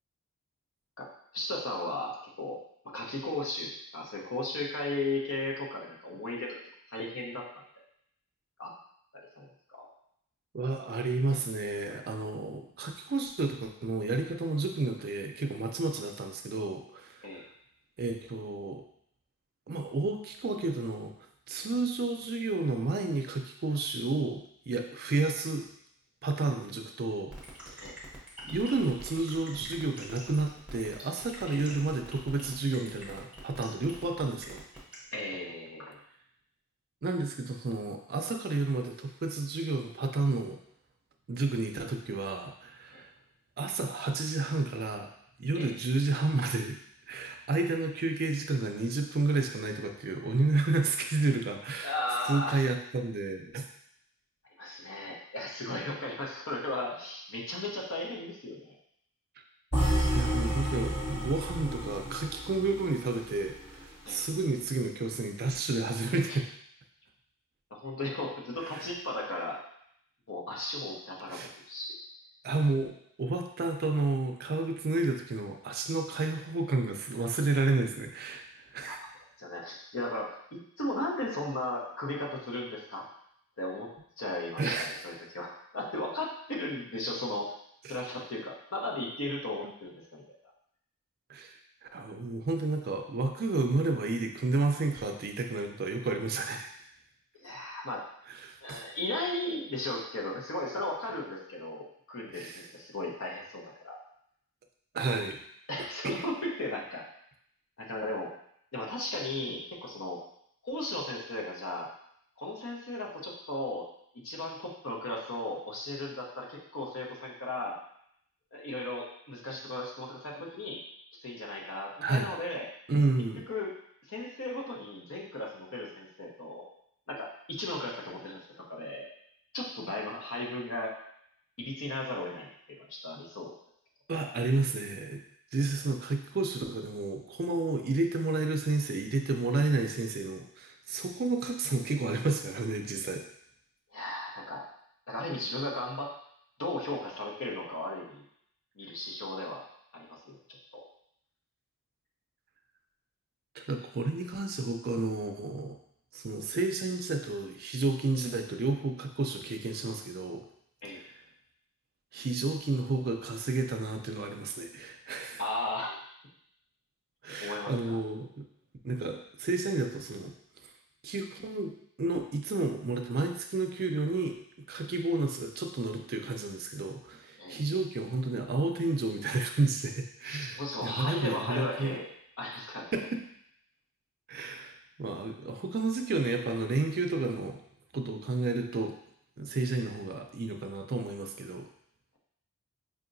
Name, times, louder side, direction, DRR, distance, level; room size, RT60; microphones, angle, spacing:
voice 1, 1.3-2.6 2.9-6.5 6.9-7.4 8.6-8.7 9.1-9.9 17.2-17.4 27.8-28.0 31.5-31.6 35.1-36.0 42.9-43.0 45.5-45.7 51.8-52.6 54.6-58.7 64.0-64.3 67.7-69.6 70.3-71.4 71.7-71.9 78.9-79.0 79.4-83.0 83.6-83.9 84.2-87.5 87.9-90.2 97.4-98.1 98.6-104.0 105.7-107.0 107.8-108.3 108.7-110.2 110.6-111.9 112.4-113.8 114.2-117.8 118.5-120.8 121.2-122.7 123.5-123.7 124.1-126.6 127.1-129.1 129.5-130.9 131.6-132.5 132.8-133.6 143.9-144.6 145.1-146.1 146.6-148.2 148.8-149.6 149.9-150.4 150.7-150.8 160.8-161.0 165.4-166.0 167.4-168.0 177.4-177.6 180.2-182.0 182.4-182.9, left 2 dB, 65° left, -1 dB, 0.9 m, -36 dB
voice 2, 10.5-17.2 18.0-18.8 19.7-21.1 21.5-25.6 26.2-27.3 27.7-28.0 28.4-34.6 37.0-40.6 41.3-43.1 43.6-45.1 45.4-46.8 47.1-51.9 52.3-53.7 60.1-66.5 68.7-68.9 71.3-71.5 72.4-78.4 78.7-79.0 84.6-84.9 87.8-87.9 89.6-89.7 91.3-91.6 91.9-96.7 98.3-98.9 102.3-102.6 104.9-105.4 106.0-106.2 122.0-122.3 122.9-123.4 134.1-135.2 135.5-143.2 153.5-155.8 156.1-160.5 162.1-165.4 167.2-168.4 168.8-170.3 171.0-171.7 172.0-174.3 174.7-182.0 182.9-183.2 184.3-184.7 185.0-187.6 187.9-188.9 189.4-191.7, right 3 dB, 45° right, 4 dB, 0.4 m, -31 dB
sound 1, 27.3-34.9, right 1 dB, 5° right, 0.7 m, -45 dB
sound 2, 59.7-63.8, equal, 50° left, 1.5 m, -31 dB
5.0 x 2.8 x 2.6 m, 0.68 s
head